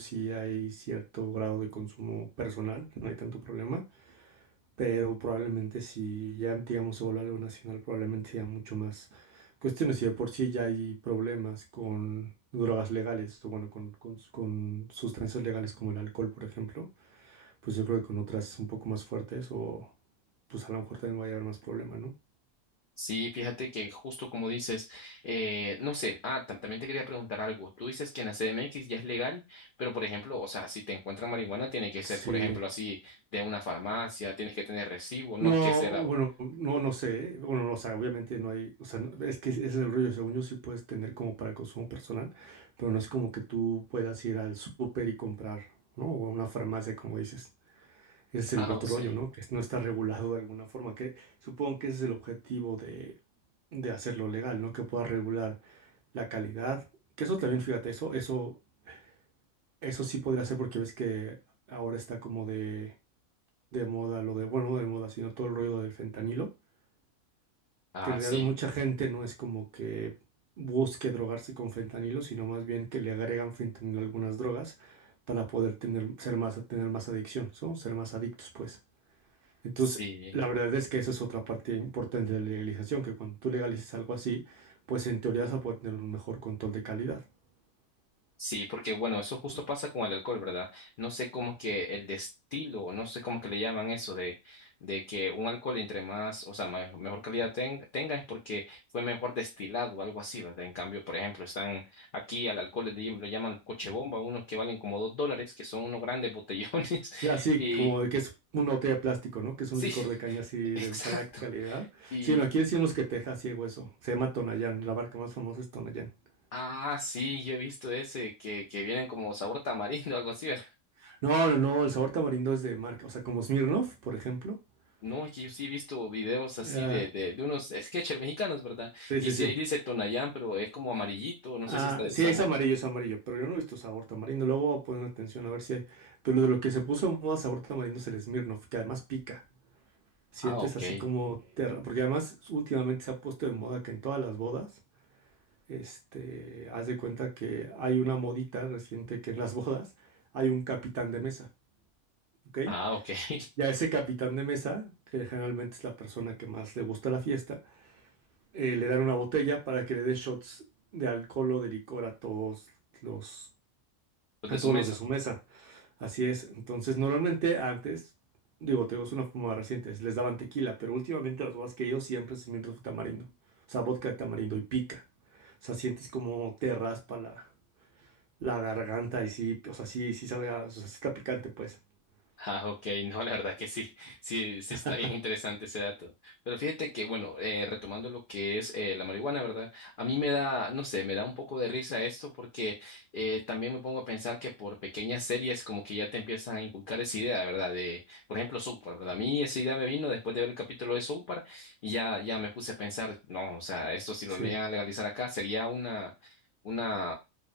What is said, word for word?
sí hay cierto grado de consumo personal, no hay tanto problema, pero probablemente si ya, digamos, se vuelve algo nacional, probablemente sea mucho más cuestiones. Si de por sí ya hay problemas con drogas legales, o bueno, con, con, con sustancias legales como el alcohol, por ejemplo, pues yo creo que con otras un poco más fuertes, o pues a lo mejor también va a haber más problema, ¿no? Sí, fíjate que justo como dices, eh, no sé, ah, ta- también te quería preguntar algo. Tú dices que en la C D M X ya es legal, pero por ejemplo, o sea, si te encuentran marihuana, tiene que ser, por Sí. ejemplo, así, de una farmacia, tienes que tener recibo, no es que sea No, la... bueno, no, no sé, bueno, no, o sea, obviamente no hay, o sea, no- es que ese es el rollo, según yo sí puedes tener como para consumo personal, pero no es como que tú puedas ir al súper y comprar, ¿no? O a una farmacia, como dices. Ese es el Ah, otro rollo, sí. ¿no? Que no está regulado de alguna forma, que supongo que ese es el objetivo de, de hacerlo legal, ¿no? Que pueda regular la calidad, que eso también, fíjate, eso, eso, eso sí podría ser porque ves que ahora está como de, de moda lo de, bueno, no de moda, sino todo el rollo del fentanilo, que en Ah, realidad sí. mucha gente no es como que busque drogarse con fentanilo, sino más bien que le agregan fentanilo a algunas drogas para poder tener, ser más, tener más adicción, ¿no? Ser más adictos, pues. Entonces, Sí. la verdad es que esa es otra parte importante de la legalización, que cuando tú legalices algo así, pues en teoría vas a poder tener un mejor control de calidad. Sí, porque bueno, eso justo pasa con el alcohol, ¿verdad? No sé cómo que el destilo, no sé cómo que le llaman eso de, de que un alcohol entre más, o sea, ma- mejor calidad ten- tenga es porque fue mejor destilado o algo así, ¿verdad? En cambio, por ejemplo, están aquí al alcohol de lo llaman coche bomba, unos que valen como dos dólares, que son unos grandes botellones. Sí, así como Y de que es una botella de plástico, ¿no? Que es un sí, licor de caña así de mala exacto. calidad. Sí, no, Y aquí decimos que te deja ciego eso. Se llama Tonayán, la marca más famosa es Tonayán. ah, sí, yo he visto ese que, que vienen como sabor tamarindo, algo así, ¿verdad? No, no, no, el sabor tamarindo es de marca, o sea, como Smirnoff, por ejemplo. No, es que yo sí he visto videos así de, Ah, de, de unos sketchers mexicanos, ¿verdad? sí, Y sí, sí, ahí sí. dice Tonayán, pero es como amarillito, no sé si está, Ah, sí, está es mal hecho. amarillo, es amarillo, pero yo no he visto sabor tamarindo. Luego voy a poner atención a ver si hay. Pero de lo que se puso en moda sabor tamarindo es el Smirnoff, que además pica. Ah, Sientes ok. así como terra, porque además últimamente se ha puesto de moda que en todas las bodas, este, haz de cuenta que hay una modita reciente que en las bodas hay un capitán de mesa, ¿ok? Ah, ok. Ya ese capitán de mesa, que generalmente es la persona que más le gusta la fiesta, eh, le dan una botella para que le dé shots de alcohol o de licor a todos los, Los de a su todos los de su mesa. mesa. Así es. Entonces, normalmente antes, digo, tenemos una forma reciente, les daban tequila, pero últimamente las bodas que yo siempre se me tamarindo. O sea, vodka de tamarindo y pica. O sea, sientes como te raspa la, la garganta y sí, o sea, sí, sí sabe, a- o sea, sí está picante, pues. Ah, ok, no, la verdad que sí, sí, sí está bien interesante ese dato. Pero fíjate que, bueno, eh, retomando lo que es eh, la marihuana, ¿verdad? A mí me da, no sé, me da un poco de risa esto porque eh, también me pongo a pensar que por pequeñas series como que ya te empiezan a inculcar esa idea, ¿verdad? De, por ejemplo, South Park, ¿verdad? A mí esa idea me vino después de ver el capítulo de South Park y ya, ya me puse a pensar, no, o sea, esto si lo Sí. llegan a legalizar acá sería una, una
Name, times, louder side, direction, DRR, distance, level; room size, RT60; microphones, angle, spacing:
voice 1, 0.0-4.3 4.8-16.9 17.2-19.9 20.5-22.1 32.0-32.6 35.4-45.7 46.0-47.5 48.0-53.1 53.7-55.8 56.1-56.8 57.2-58.5 58.9-59.0 59.8-61.4 61.7-62.9 63.7-66.5 68.0-70.1 70.6-78.8 79.6-80.0 80.3-87.2 89.5-89.6 107.2-116.1 121.0-124.6 126.6-127.0 129.1-129.5 131.7-139.4 140.3-144.7 145.7-149.9 150.3-151.5 152.5-152.7 153.6-157.9 158.5-160.6 160.9-162.6 163.0-163.5 164.5-168.0 168.6-173.3 173.7-175.0 175.3-177.5 178.4-181.8 184.8-184.9 204.3-204.5, right 5 dB, 60° right, 2 dB, 0.6 m, -33 dB
voice 2, 23.0-36.1 48.6-49.1 67.9-68.5 79.9-80.3 88.4-107.9 109.7-110.4 110.8-112.4 116.5-120.7 125.0-132.5 140.4-141.0 152.7-153.5 164.4-164.9 182.4-206.3 206.6-207.1, left 2 dB, 85° left, 2 dB, 0.4 m, -35 dB
2.7 x 2.1 x 2.4 m, 0.25 s
omnidirectional pair, 1.5 m